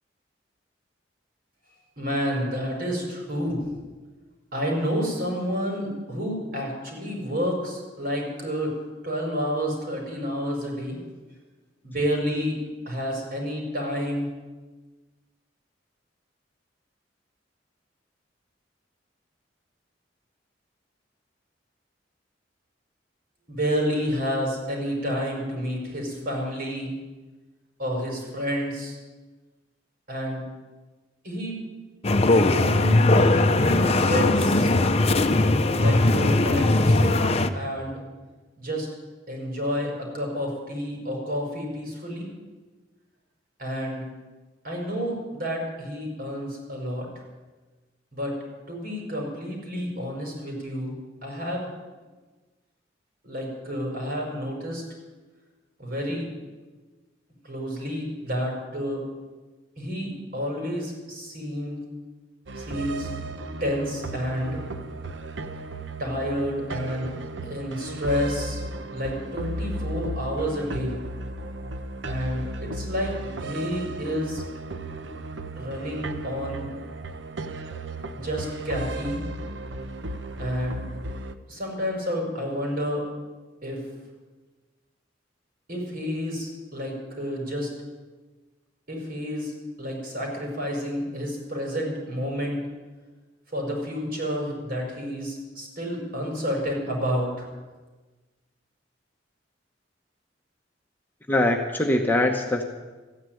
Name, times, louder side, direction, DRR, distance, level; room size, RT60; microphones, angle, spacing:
voice 1, 2.0-3.7 4.5-8.7 9.0-11.0 11.8-12.6 12.9-14.3 23.5-26.9 27.8-29.0 30.1-30.4 31.2-31.6 32.3-34.7 35.7-37.2 37.5-38.0 38.6-38.9 39.3-42.3 43.6-44.0 44.6-47.1 48.1-48.4 48.7-51.0 51.2-51.7 53.2-54.8 55.8-56.3 57.4-59.0 59.8-61.8 62.6-63.1 63.6-64.6 66.0-67.1 67.4-68.6 68.9-71.0 72.1-73.2 73.4-74.4 75.5-76.7 78.1-79.3 80.4-80.9 81.5-83.1 83.6-83.8 85.7-87.7 88.9-92.6 93.5-97.5, equal, 55° right, 0 dB, 5.4 m, -29 dB
sound 1, 32.0-37.5, left 2 dB, 35° left, 0.7 m, -20 dB
sound 2, 62.5-81.3, right 2 dB, 80° right, 0.9 m, -35 dB
voice 2, 101.3-102.6, left 1 dB, 10° left, 2 dB, 1.1 m, -22 dB
14.5 x 9.8 x 9.2 m, 1.3 s
head